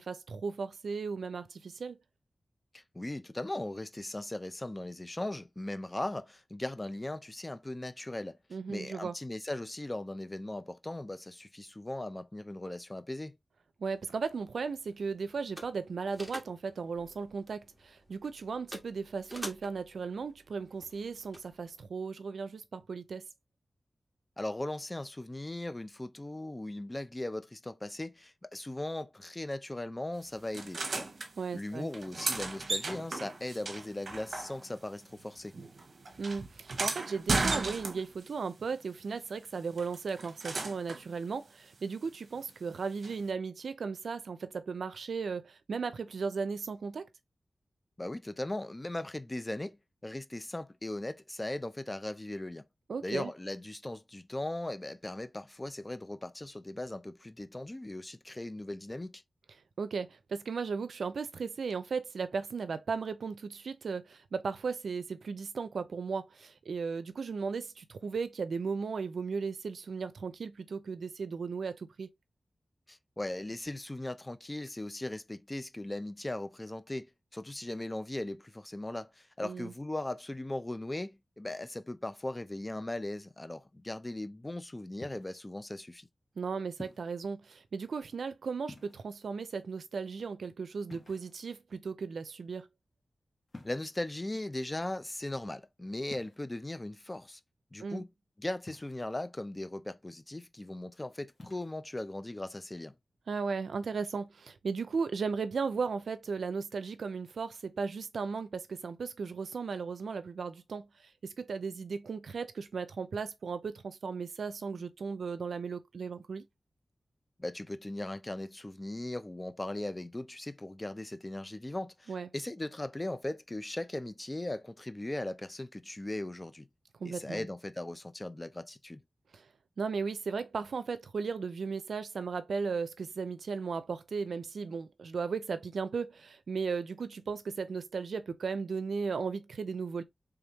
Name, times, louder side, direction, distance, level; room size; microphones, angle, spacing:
voice 1, 0.0-2.0 8.5-9.2 13.8-23.2 31.4-31.9 36.2-47.1 52.9-53.3 59.8-72.1 79.4-79.7 86.4-92.7 97.8-98.0 103.3-116.5 122.1-122.3 127.0-127.5 129.3-129.5 129.8-140.0, right 5 dB, 85° right, 0.5 m, -36 dB
voice 2, 2.7-8.4 8.7-13.4 24.4-31.1 31.5-35.6 48.0-49.8 50.0-52.6 53.0-59.2 72.9-86.1 93.6-97.4 97.7-98.1 98.4-102.9 117.4-126.7 127.0-129.0, left 1 dB, 25° left, 0.5 m, -38 dB
sound 1, 13.9-21.9, equal, ahead, 1.5 m, -50 dB
sound 2, 30.5-31.3 31.9-34.9 35.1-38.3 39.8-41.1 43.0-43.1, right 3 dB, 70° right, 0.8 m, -35 dB
Heavy Footsteps on Staircase Landing Wearing Brogues, 85.0-85.4 86.8-87.2 88.6-89.3 90.9-91.6 93.5-94.0 96.1-96.4 98.7-99.2 101.3-101.7, left 2 dB, 45° left, 1.3 m, -50 dB
3.5 x 3.4 x 2.9 m
cardioid pair, 55°, 0 cm